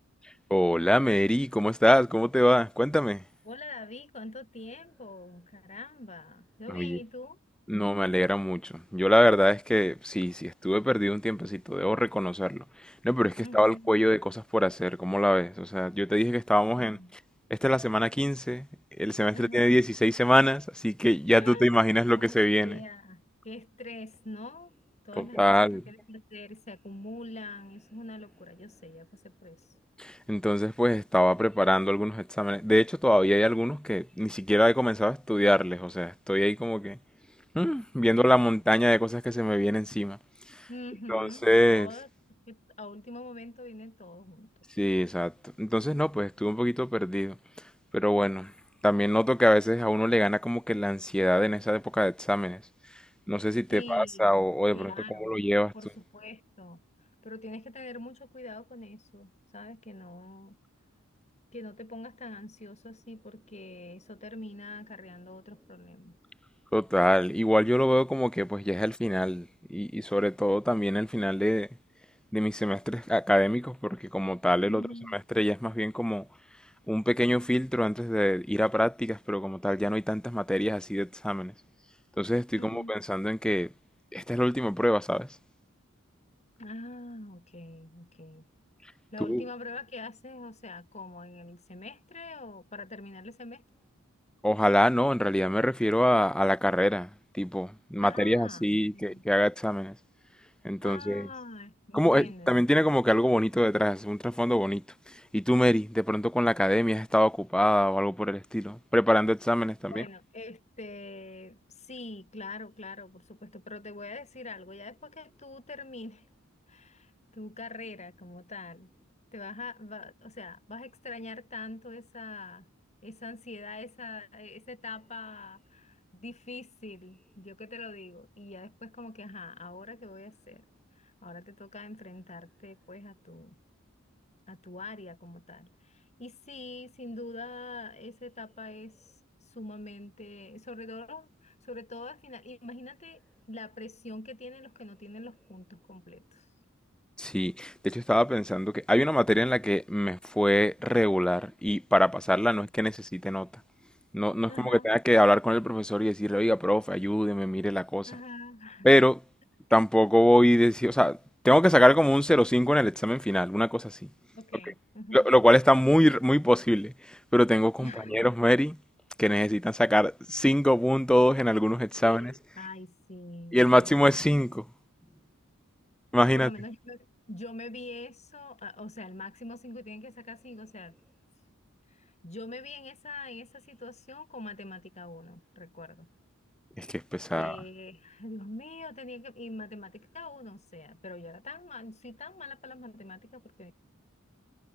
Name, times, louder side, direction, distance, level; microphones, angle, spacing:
voice 1, 0.5-3.2 6.7-7.0 7.7-12.6 13.0-17.0 17.5-18.7 19.0-22.8 25.3-25.8 30.0-37.0 37.5-40.2 41.1-41.9 44.8-45.3 45.6-47.3 47.9-48.5 48.8-52.6 53.3-54.9 55.2-55.7 66.7-71.7 72.3-74.8 75.3-76.3 76.9-81.5 82.2-83.7 84.1-85.3 89.2-89.4 94.4-97.1 97.3-99.9 100.6-101.3 101.9-104.8 105.3-110.0 147.2-153.5 154.1-158.1 158.8-159.2 159.7-161.2 161.4-164.1 165.1-166.9 167.3-168.8 169.2-172.3 173.5-174.6 176.1-176.5 186.8-186.9 187.1-187.6, equal, 5° left, 2.0 m, -24 dB
voice 2, 3.4-7.4 13.4-13.9 16.6-17.2 19.3-19.8 21.4-22.3 22.6-24.7 25.0-29.6 40.7-42.1 42.5-44.5 53.7-55.4 55.7-56.8 57.2-60.6 61.5-66.2 74.7-75.2 82.5-83.0 86.6-88.4 89.1-93.6 98.0-99.2 100.8-102.8 109.9-116.3 116.7-118.9 119.3-122.7 123.0-130.6 131.0-133.6 134.5-139.0 139.5-143.2 143.5-146.5 152.6-152.7 154.5-154.9 158.1-158.9 164.3-165.3 167.8-168.2 172.0-174.4 176.3-177.0 177.3-180.9 181.9-186.1 187.3-193.7, left 2 dB, 30° left, 7.2 m, -44 dB
head